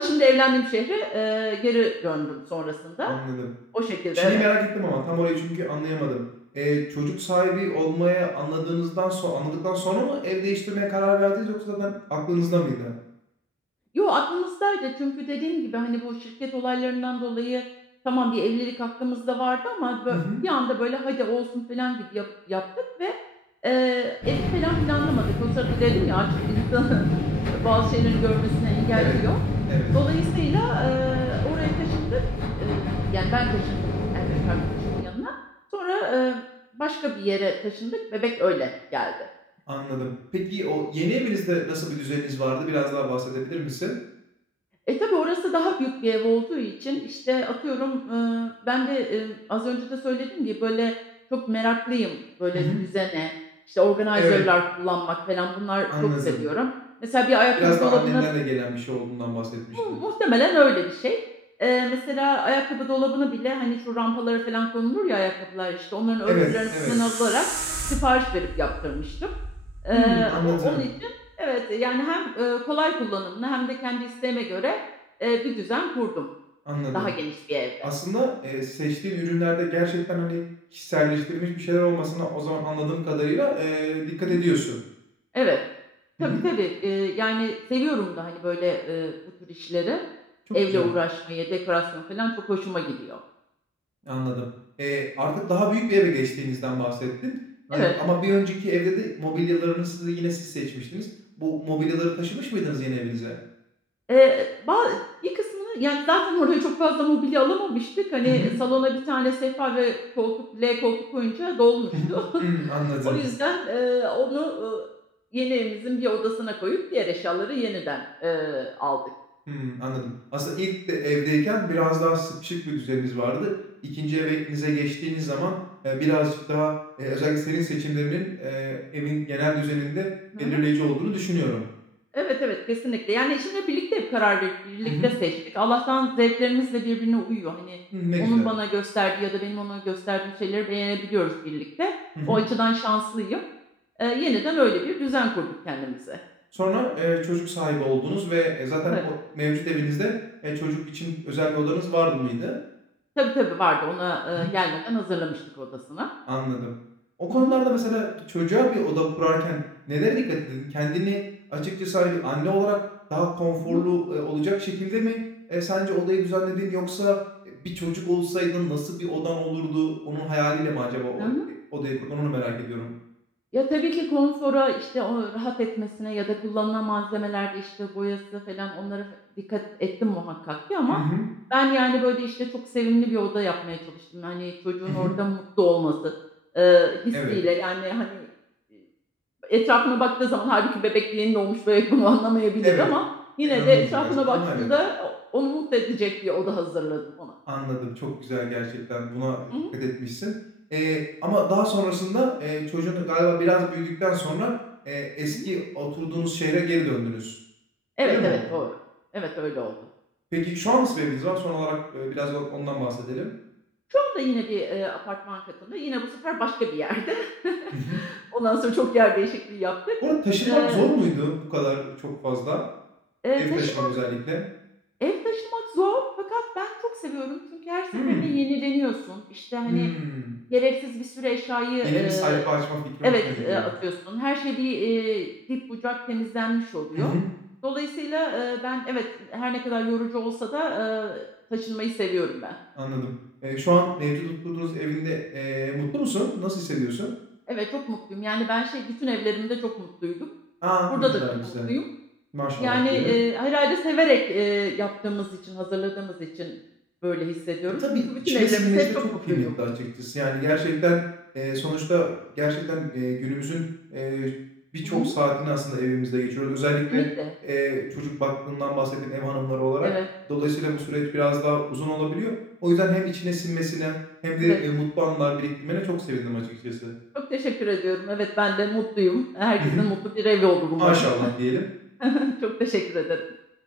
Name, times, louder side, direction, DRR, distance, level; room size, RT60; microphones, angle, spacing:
voice 1, 0.0-3.1 3.7-4.4 13.9-17.6 18.0-22.6 23.0-23.1 23.6-27.1 27.5-29.4 29.9-32.2 32.6-34.6 34.9-35.3 35.7-36.4 36.8-39.3 44.9-50.9 51.3-53.3 53.8-56.7 57.0-58.2 59.7-61.2 61.6-67.5 67.9-69.3 69.8-74.8 75.2-76.3 76.9-77.7 84.3-84.4 85.3-85.6 86.2-89.1 89.5-90.0 90.5-93.2 97.7-97.9 104.1-112.4 113.0-114.9 115.3-119.0 130.3-130.6 132.1-137.8 138.2-141.9 142.3-143.4 144.0-146.2 148.9-149.0 153.2-156.1 157.3-157.5 163.7-163.8 171.2-171.4 173.5-179.1 179.5-181.0 181.5-182.5 182.7-186.1 186.5-188.3 189.5-193.0 193.4-197.3 199.5-199.7 205.3-205.5 208.0-208.7 209.1-209.7 213.9-215.4 215.7-220.0 220.4-220.8 223.2-223.9 225.0-229.9 230.5-232.5 233.0-237.1 237.6-242.6 247.5-250.3 250.9-251.1 251.4-251.9 252.6-256.6 257.0-258.9 259.3-259.5 264.8-265.1 266.9-267.3 269.8-270.1 274.4-274.6 277.1-280.9 282.0-283.2, left 1 dB, 10° left, -1 dB, 0.5 m, -25 dB
voice 2, 3.1-3.5 4.1-6.2 6.5-12.9 20.1-20.4 25.8-26.0 28.9-29.2 29.7-29.9 34.3-34.5 39.7-43.9 52.5-52.8 54.2-54.4 55.9-56.4 57.6-60.0 66.3-66.9 69.9-70.8 76.7-77.1 77.8-80.4 80.7-84.8 86.2-86.4 90.7-90.9 94.1-94.4 94.8-97.4 97.7-101.1 101.4-103.4 108.2-108.6 111.9-112.1 112.4-113.2 119.5-123.5 123.9-125.6 125.8-126.7 127.0-130.1 130.4-131.6 134.8-135.1 137.9-138.5 142.2-142.4 146.5-150.1 150.4-152.6 154.3-154.5 156.3-156.7 157.2-159.6 159.9-161.2 161.5-162.8 163.1-165.2 165.5-167.2 167.5-171.3 171.7-172.9 180.9-181.3 184.8-185.2 187.1-187.4 192.6-192.9 193.5-194.7 197.5-199.5 199.8-200.3 200.7-204.5 204.8-207.3 208.0-208.4 210.3-213.3 217.7-218.0 220.0-221.9 222.2-222.6 223.4-224.5 227.9-228.3 229.6-230.4 231.8-233.7 236.9-237.3 242.8-243.1 243.4-247.1 250.6-251.7 252.3-253.1 257.8-258.8 259.3-259.7 260.0-261.0 261.3-263.6 263.9-264.3 264.7-267.0 267.4-269.9 270.3-272.3 272.6-273.9 274.2-276.9 279.6-279.9 280.8-281.6, equal, 30° right, -2 dB, 1.5 m, -25 dB
sound 1, 24.2-35.0, left 2 dB, 40° left, 0.8 m, -25 dB
sound 2, 66.2-71.3, right 2 dB, 50° right, 1.1 m, -33 dB
5.3 x 4.3 x 6.1 m, 0.76 s
head